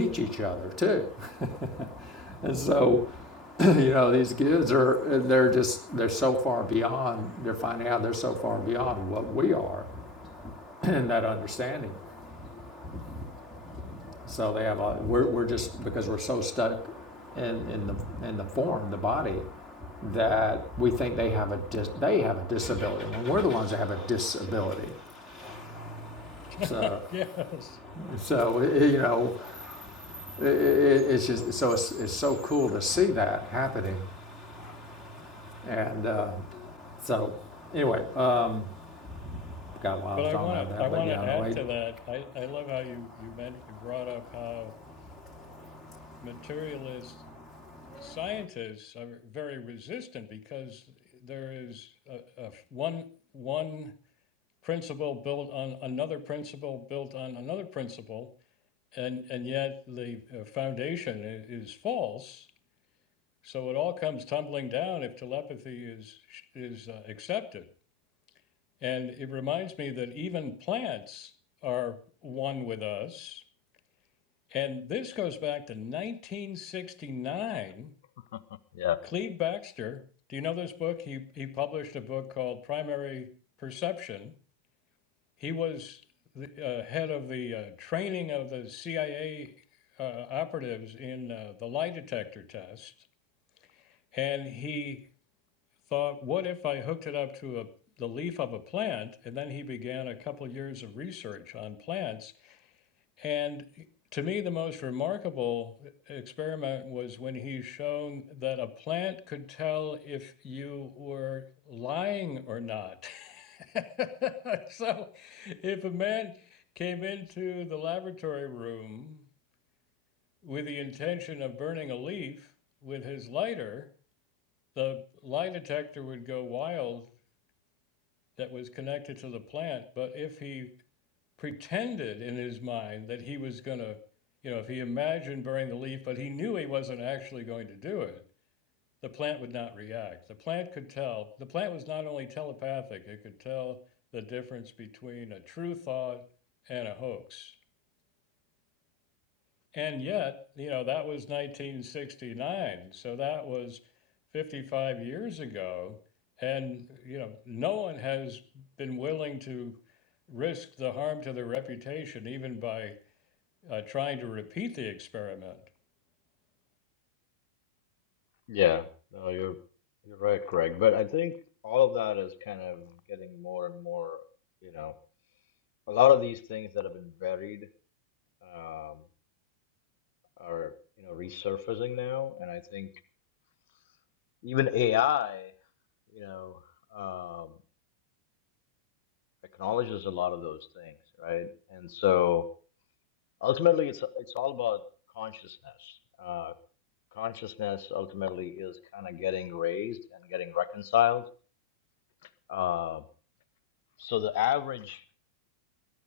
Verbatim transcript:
teach each other too. And so, you know, these kids are, they're just, they're so far beyond, they're finding out they're so far beyond what we are in that understanding. So they have a, we're, we're just, because we're so stuck in, in the in the form, the body, that we think they have a dis, they have a disability, and we're the ones that have a disability. So, yes. So you know, it, it's just so it's, it's so cool to see that happening. And uh, so anyway, um, got a lot of talking about that. I want to yeah, add wait. to that. I, I love how you you, meant, you brought up how materialist scientists are very resistant, because there is a, a one one principle built on another principle built on another principle, and and yet the foundation is false. So it all comes tumbling down if telepathy is is uh, accepted. And it reminds me that even plants are one with us. And this goes back to nineteen sixty-nine. Yeah. Cleve Baxter, do you know this book? He he published a book called Primary Perception. He was the uh, head of the uh, training of the C I A uh, operatives in uh, the lie detector test. And he thought, what if I hooked it up to a, the leaf of a plant? And then he began a couple of years of research on plants. And to me, the most remarkable experiment was when he shown that a plant could tell if you were lying or not. So if a man came into the laboratory room with the intention of burning a leaf with his lighter, the lie detector would go wild that was connected to the plant. But if he pretended in his mind that he was going to, you know, if he imagined burning the leaf, but he knew he wasn't actually going to do it, the plant would not react. The plant could tell. The plant was not only telepathic, it could tell the difference between a true thought and a hoax. And yet, you know, that was nineteen sixty-nine, so that was fifty-five years ago, and, you know, no one has been willing to risk the harm to their reputation, even by uh, trying to repeat the experiment. Yeah, no, you're you're right, Craig. But I think all of that is kind of getting more and more, you know, a lot of these things that have been buried um, are, you know, resurfacing now. And I think even A I, you know, um, acknowledges a lot of those things, right? And so ultimately, it's it's all about consciousness. Uh, consciousness ultimately is kind of getting raised and getting reconciled. Uh, so the average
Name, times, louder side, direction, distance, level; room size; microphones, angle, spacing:
voice 1, 0.0-27.0 27.9-41.6 43.3-44.1 44.5-48.2, left 2 dB, ahead, 2.9 m, -29 dB
voice 2, 26.5-27.8 40.2-44.7 46.2-47.2 48.0-53.9 54.6-58.3 58.9-62.5 63.4-67.7 68.8-71.3 71.6-73.4 74.5-77.9 79.0-84.4 85.4-86.0 86.4-89.6 90.0-92.9 94.1-95.1 95.9-97.7 98.0-102.6 103.2-103.9 104.1-119.2 120.4-122.5 122.8-123.9 124.8-127.1 128.4-130.7 131.4-134.0 134.4-138.2 139.0-143.8 144.1-146.3 146.7-147.5 149.7-153.8 154.3-156.0 156.4-159.8 160.3-163.0 163.6-165.6, left 10 dB, 30° left, 1.6 m, -35 dB
voice 3, 168.5-169.6 170.1-171.3 171.6-174.2 174.6-174.9 175.9-177.7 178.4-179.0 180.4-180.7 181.0-182.9 184.4-185.5 186.1-186.6 186.9-187.5 189.6-192.4 193.4-194.8 195.2-196.5 197.1-201.2 202.5-203.0 204.0-205.0, left 12 dB, 50° left, 1.0 m, -29 dB
21.5 x 10.0 x 5.3 m
figure-of-eight pair, 90°, 0 cm